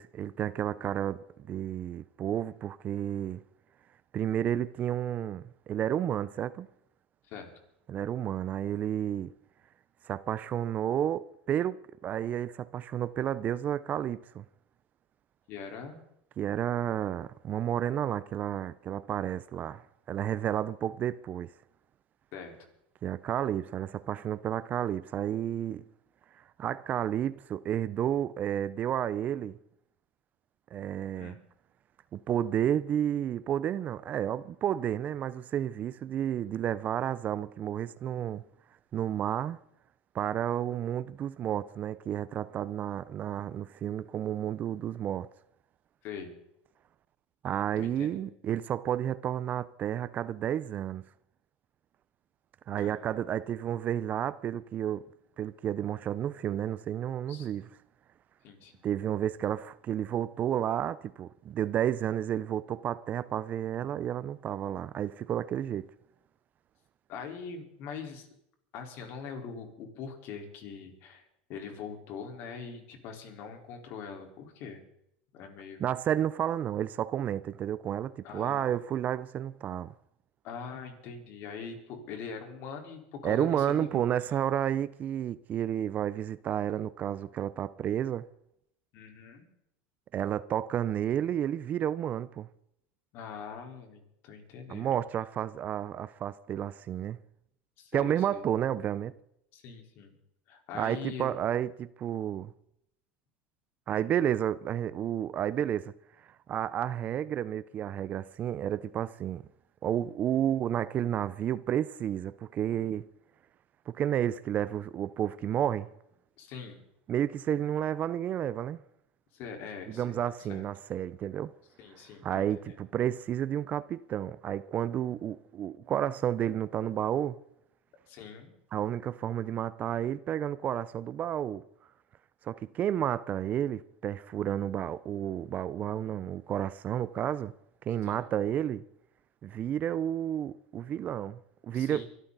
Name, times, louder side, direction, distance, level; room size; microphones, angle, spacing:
voice 1, 0.0-3.4 4.1-6.7 7.9-9.3 10.1-14.4 16.4-19.8 20.1-21.5 23.0-25.8 26.6-29.6 30.7-31.4 32.1-38.4 38.9-39.6 40.1-45.3 47.4-51.0 52.7-55.1 55.4-57.7 58.8-65.9 75.8-79.9 83.2-88.3 90.1-92.5 94.7-97.2 97.9-99.1 100.7-102.5 103.9-105.9 106.5-109.4 109.8-113.1 113.9-115.9 117.1-118.8 119.9-121.5 122.2-127.4 128.7-131.6 132.4-137.5 137.9-138.8 139.4-142.0, right 10 dB, 40° right, 0.7 m, -31 dB
voice 2, 15.5-16.0 22.3-22.6 31.2-31.4 46.0-46.3 47.8-48.2 52.8-53.1 57.3-57.7 58.4-58.8 67.1-68.3 68.7-74.8 75.3-75.9 78.2-78.8 80.4-84.0 88.9-89.5 93.1-95.0 97.8-98.4 99.5-100.2 100.5-101.3 103.9-104.1 116.4-116.8 119.3-120.2 120.5-120.6 121.8-122.8 128.1-128.5 138.1-138.2 141.7-142.0, left 6 dB, 55° left, 4.3 m, -43 dB
24.0 x 13.0 x 4.1 m
supercardioid pair, 115°, 4 cm